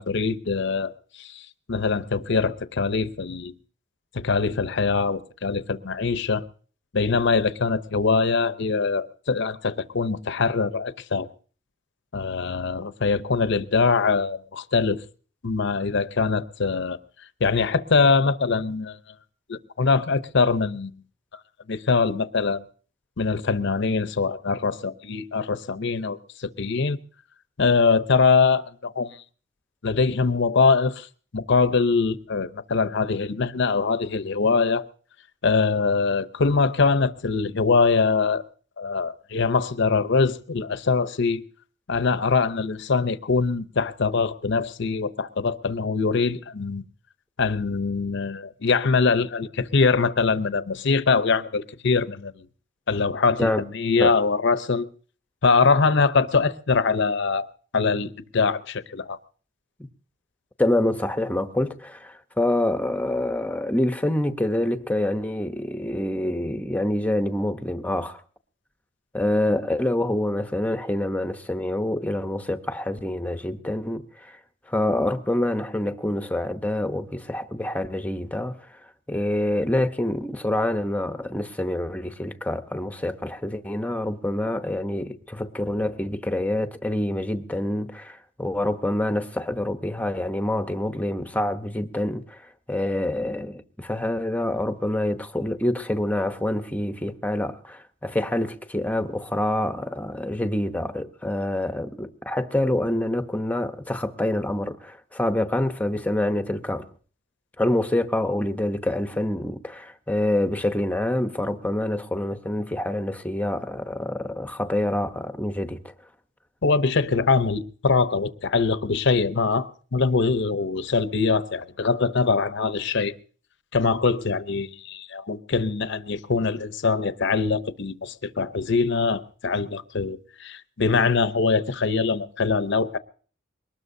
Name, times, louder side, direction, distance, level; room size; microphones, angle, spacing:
voice 1, 0.0-3.5 4.1-6.4 6.9-11.3 12.1-15.0 15.4-17.0 17.4-19.0 19.5-21.0 21.7-22.6 23.2-27.0 27.6-29.2 29.8-31.1 31.3-34.8 35.4-38.4 38.8-41.4 41.9-46.8 47.4-52.5 52.9-54.9 55.4-57.5 57.7-59.2 116.6-123.1 123.7-133.0, left 4 dB, 60° left, 0.7 m, -23 dB
voice 2, 60.6-68.2 69.1-74.4 74.7-78.8 79.1-106.9 107.6-115.9, left 1 dB, 10° left, 0.8 m, -26 dB
22.0 x 19.5 x 2.7 m
head